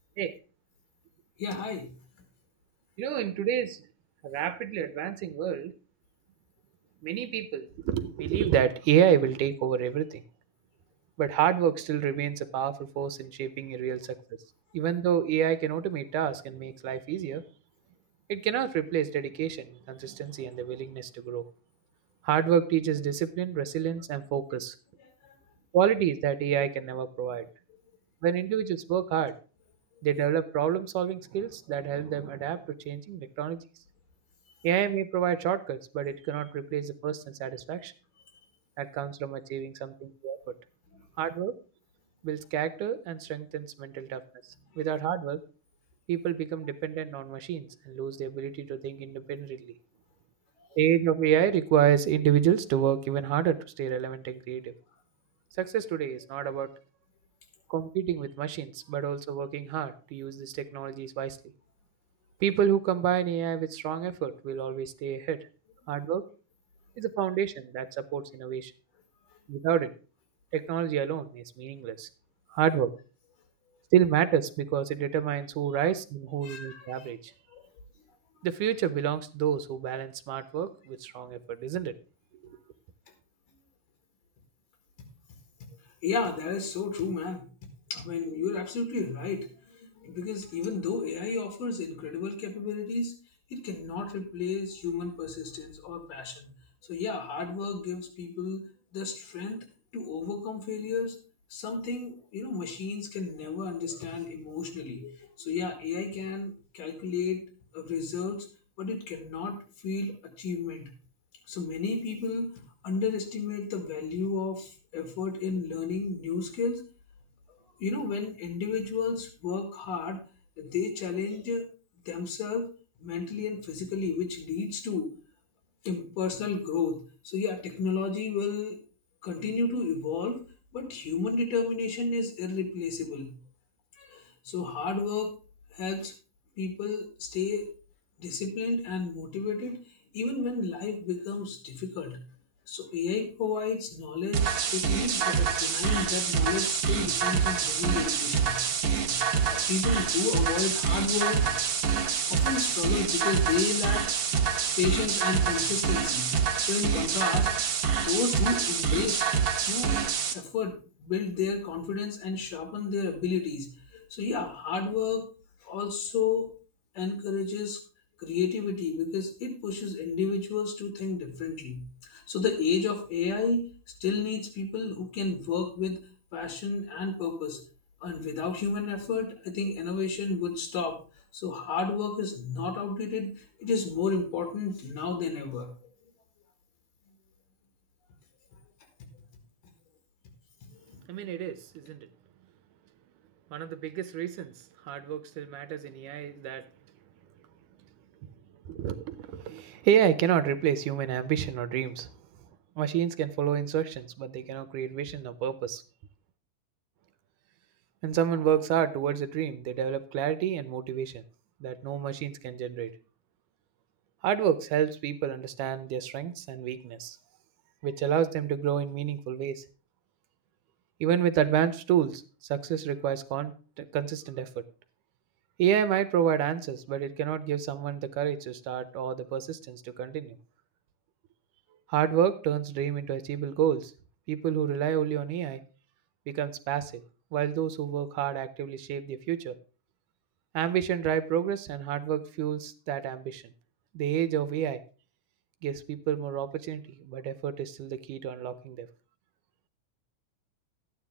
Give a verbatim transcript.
Hey, Yeah, hi. you know, in today's rapidly advancing world, many people believe that A I will take over everything. But hard work still remains a powerful force in shaping a real success. Even though A I can automate tasks and makes life easier, it cannot replace dedication, consistency, and the willingness to grow. Hard work teaches discipline, resilience, and focus, qualities that A I can never provide. When individuals work hard, they develop problem solving skills that help them adapt to changing technologies. A I may provide shortcuts, but it cannot replace the personal satisfaction that comes from achieving something through effort. Hard work builds character and strengthens mental toughness. Without hard work, people become dependent on machines and lose the ability to think independently. The age of A I requires individuals to work even harder to stay relevant and creative. Success today is not about competing with machines, but also working hard to use these technologies wisely. People who combine A I with strong effort will always stay ahead. Hard work is a foundation that supports innovation. Without it, technology alone is meaningless. Hard work still matters because it determines who rise and who remains average. The future belongs to those who balance smart work with strong effort, isn't it? Yeah, that is so true, man. I mean, you're absolutely right. Because even though A I offers incredible capabilities, it cannot replace human persistence or passion. So, yeah, hard work gives people the strength to overcome failures, something, you know, machines can never understand emotionally. So, yeah, A I can calculate uh, results, but it cannot feel achievement. So many people underestimate the value of effort in learning new skills. You know, when individuals work hard, they challenge themselves mentally and physically, which leads to in personal growth. So yeah, technology will continue to evolve, but human determination is irreplaceable. So hard work helps people stay disciplined and motivated even when life becomes difficult. So A I provides knowledge quickly, but applying that knowledge still depends on heavy dedication. People who avoid hard work often struggle because they lack patience and consistency. So in contrast, those who embrace you know, effort build their confidence and sharpen their abilities. So yeah, hard work also encourages creativity because it pushes individuals to think differently. So the age of A I still needs people who can work with passion and purpose. And without human effort, I think innovation would stop. So hard work is not outdated, it is more important now than ever. I mean, it is, isn't it? One of the biggest reasons hard work still matters in A I is that A I cannot replace human ambition or dreams. Machines can follow instructions, but they cannot create vision or purpose. When someone works hard towards a dream, they develop clarity and motivation that no machines can generate. Hard work helps people understand their strengths and weakness, which allows them to grow in meaningful ways. Even with advanced tools, success requires con- consistent effort. A I might provide answers, but it cannot give someone the courage to start or the persistence to continue. Hard work turns dream into achievable goals. People who rely only on A I becomes passive, while those who work hard actively shape their future. Ambition drives progress, and hard work fuels that ambition. The age of A I gives people more opportunity, but effort is still the key to unlocking them.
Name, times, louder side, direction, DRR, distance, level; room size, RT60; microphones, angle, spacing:
voice 1, 1.4-1.9 76.4-77.1 77.5-77.6 86.0-87.5 87.9-89.5 90.0-93.1 93.5-96.5 96.9-98.7 98.9-99.6 99.9-101.2 101.5-105.1 105.4-107.4 107.7-108.5 108.8-110.9 111.5-116.8 117.8-120.2 120.6-121.6 122.1-122.7 123.0-125.1 125.9-127.0 127.3-128.8 129.2-130.4 130.7-133.3 134.0-135.4 135.7-136.1 136.6-137.7 138.2-139.8 140.1-142.2 142.7-148.6 149.1-151.6 152.3-154.1 154.8-156.3 156.6-157.5 158.0-159.4 159.6-160.0 160.3-165.3 165.6-166.5 167.0-167.8 168.2-171.8 172.1-173.7 174.0-176.0 176.3-177.6 178.0-181.0 181.3-185.7 190.9-191.0, left 5 dB, 85° left, 4 dB, 3.5 m, -32 dB
voice 2, 3.0-3.8 4.2-5.7 7.0-10.2 11.2-14.2 14.7-17.4 18.3-21.4 22.2-24.8 25.7-27.5 28.2-29.3 30.0-33.6 34.6-37.9 38.8-40.4 41.2-41.5 42.2-44.2 44.8-45.4 46.1-49.7 50.8-54.7 55.6-56.7 57.7-61.4 62.4-65.4 65.9-66.2 67.0-68.7 69.5-69.9 70.5-72.1 72.5-72.9 73.9-77.3 78.4-81.9 191.1-192.1 193.5-194.5 194.8-196.7 198.7-202.1 202.8-205.8 208.0-211.2 211.6-212.9 214.2-217.2 217.8-219.6 221.0-222.2 222.5-224.6 225.6-230.4 231.9-233.9 234.3-235.6 236.3-237.0 237.3-239.6 240.5-243.4 243.9-244.8 245.6-248.9, right 9 dB, 80° right, 12 dB, 2.2 m, -29 dB
sound 1, 144.3-160.3, right 7 dB, 55° right, 1.9 m, -27 dB
12.5 x 9.7 x 3.5 m, 0.34 s
omnidirectional pair, 3.8 m